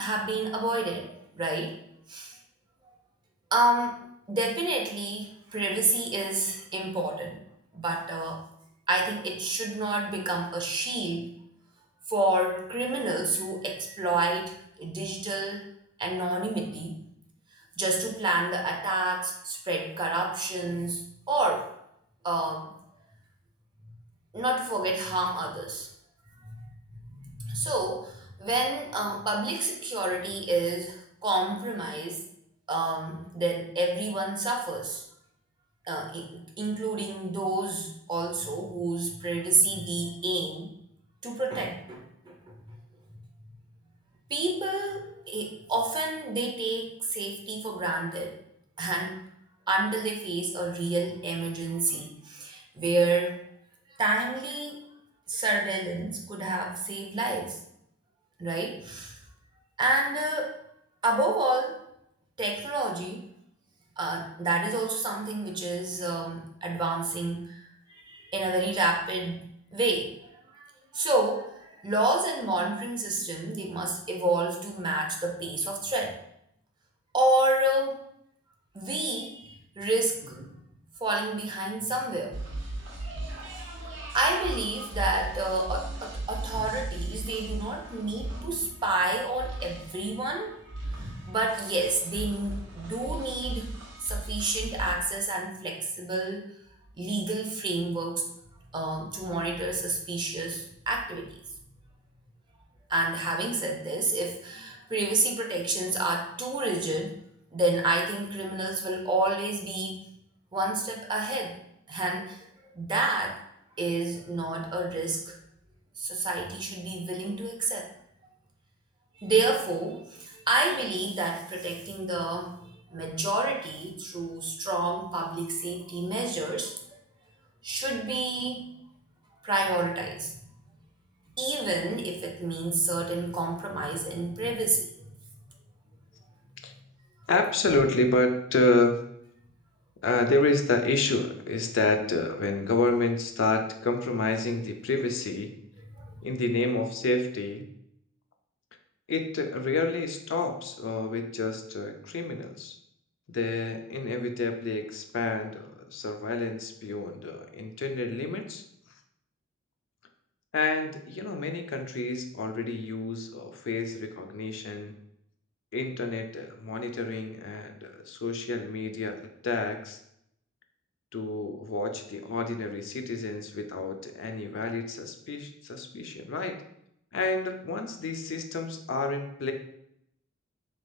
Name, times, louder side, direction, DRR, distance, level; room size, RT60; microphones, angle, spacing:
voice 1, 0.0-1.8 2.1-2.4 3.5-4.0 4.3-7.4 7.7-8.4 8.9-11.3 12.1-15.7 16.0-17.0 17.8-21.7 22.2-22.7 24.3-25.9 26.5-26.6 27.1-32.2 32.7-35.0 35.8-40.7 41.2-42.5 44.3-48.3 48.8-49.2 49.7-53.4 53.9-54.8 55.3-57.6 58.4-59.1 59.8-60.6 61.0-61.8 62.4-63.2 64.0-69.4 69.7-70.2 70.5-70.7 70.9-76.2 77.1-78.0 78.7-80.6 81.0-82.4 84.1-90.6 91.0-93.7 94.0-96.5 97.0-98.2 98.7-101.3 102.9-107.1 107.5-110.0 110.5-111.6 111.9-112.4 112.7-113.4 113.8-115.4 116.0-117.9 119.2-122.6 122.9-126.7 127.6-128.7 129.4-130.3 131.4-135.1 146.0-146.1, right 2 dB, 20° right, 2 dB, 0.5 m, -29 dB
sound 1, 82.3-94.9, right 2 dB, 65° right, 0.9 m, -37 dB
voice 2, 137.3-139.0 140.0-145.5 146.2-147.7 149.1-152.7 153.3-158.6 160.5-164.9 165.7-169.2 169.4-170.0 171.1-176.6 177.1-179.5, left 3 dB, 65° left, 6 dB, 0.4 m, -29 dB
3.9 x 3.3 x 2.5 m, 0.74 s
head